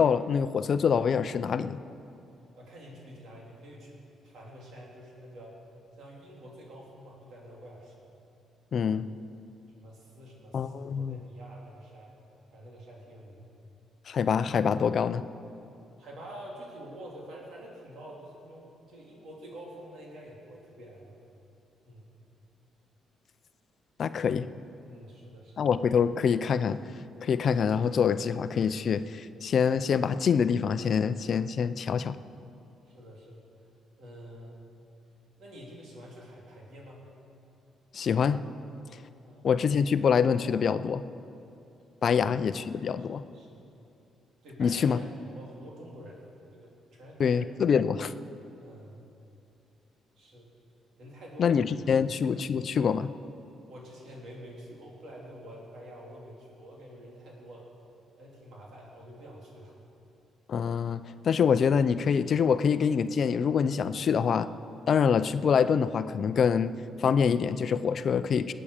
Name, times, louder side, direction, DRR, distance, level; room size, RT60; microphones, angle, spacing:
voice 1, 0.0-1.8 8.7-9.1 10.5-11.2 14.1-15.2 24.0-24.5 25.6-26.8 27.2-32.2 37.9-38.4 39.4-41.0 42.0-43.2 44.6-45.0 47.2-48.1 51.4-53.1 60.5-64.5 64.9-66.7 67.0-68.5, left 6 dB, 55° left, 13 dB, 0.5 m, -25 dB
voice 2, 2.6-5.6 5.9-8.0 9.7-12.1 12.5-13.5 16.0-21.1 21.8-22.1 24.8-25.7 32.9-33.4 34.0-34.6 35.4-37.0 39.2-39.5 43.0-43.7 44.4-46.2 46.5-47.4 48.6-49.0 50.2-50.5 51.0-51.6 52.0-52.1 53.7-57.6 58.2-59.8, equal, 70° right, -3 dB, 3.5 m, -47 dB
19.5 x 8.7 x 5.0 m, 2.7 s
cardioid pair, 90°, 0 cm